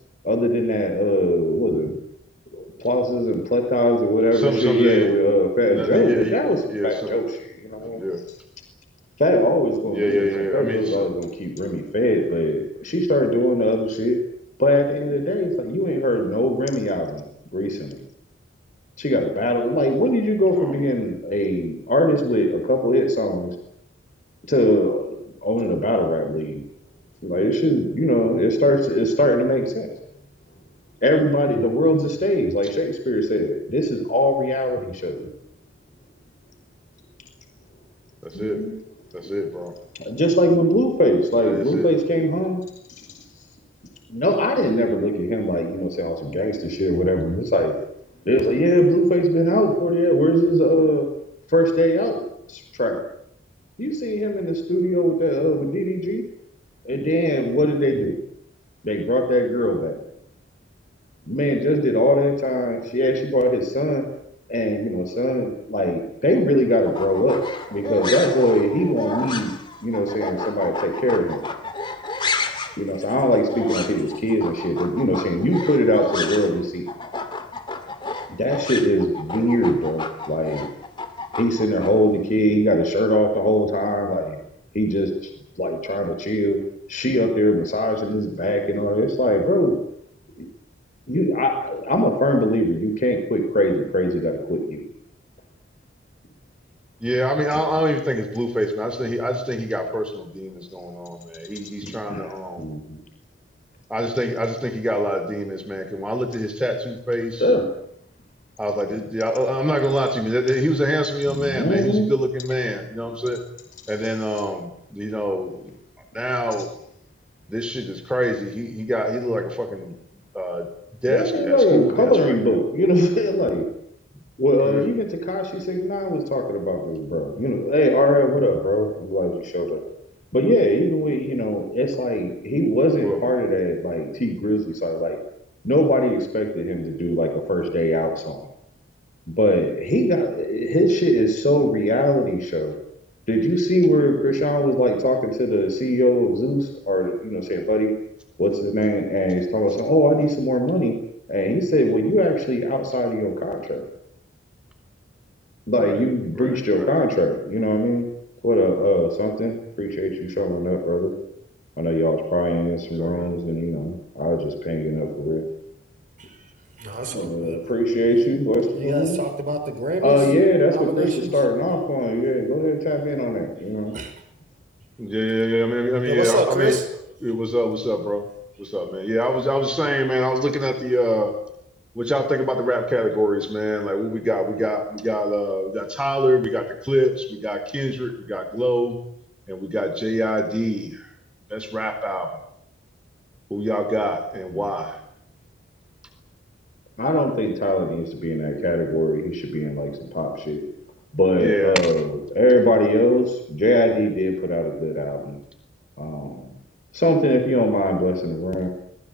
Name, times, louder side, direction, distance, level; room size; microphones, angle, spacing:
voice 1, 0.2-1.9 2.5-6.6 6.8-8.0 9.2-14.2 14.6-17.3 17.5-18.0 19.0-23.5 24.5-26.6 27.2-29.9 31.0-35.3 38.3-38.7 40.0-42.6 44.1-47.7 48.2-51.1 51.5-53.0 53.8-56.2 56.8-58.2 58.8-60.0 61.3-64.0 64.5-69.5 69.8-71.4 72.8-76.9 78.3-80.7 81.3-84.4 84.7-85.1 85.6-86.6 86.9-89.8 90.4-90.5 91.1-94.8 101.8-102.3 102.6-103.0 107.4-107.7 111.3-112.1 121.1-123.7 124.4-129.8 130.3-135.2 135.6-138.5 139.3-142.7 143.3-147.9 148.4-151.0 151.3-153.8 155.7-158.1 158.4-161.1 161.8-165.4 167.1-169.2 170.0-174.0 194.5-194.7 197.0-200.6 201.1-205.4 206.0-206.5 206.9-208.7, equal, 40° left, 5.4 m, -21 dB
voice 2, 4.3-5.1 5.7-7.2 7.8-8.2 9.9-11.1 20.4-20.7 38.2-38.6 39.1-39.7 41.4-41.9 79.3-79.5 97.0-102.7 103.9-107.4 108.6-113.4 113.9-115.7 116.1-116.7 117.5-120.0 120.3-120.7 121.0-122.4 124.6-124.8 133.0-133.3 155.8-156.0 156.4-156.9 163.0-163.3 175.0-176.8 177.2-178.2 178.6-181.3 181.9-189.0 189.5-191.1 191.5-192.4 193.5-195.0 201.4-201.8, equal, 5° right, 4.3 m, -24 dB
sound 1, 66.8-76.6 76.9-81.9, left 3 dB, 25° left, 2.4 m, -30 dB
voice 3, 166.8-167.6 168.8-170.2 170.7-171.3 173.9-174.1 176.1-176.8, right 1 dB, 45° right, 5.4 m, -25 dB
26.0 x 21.5 x 8.4 m
head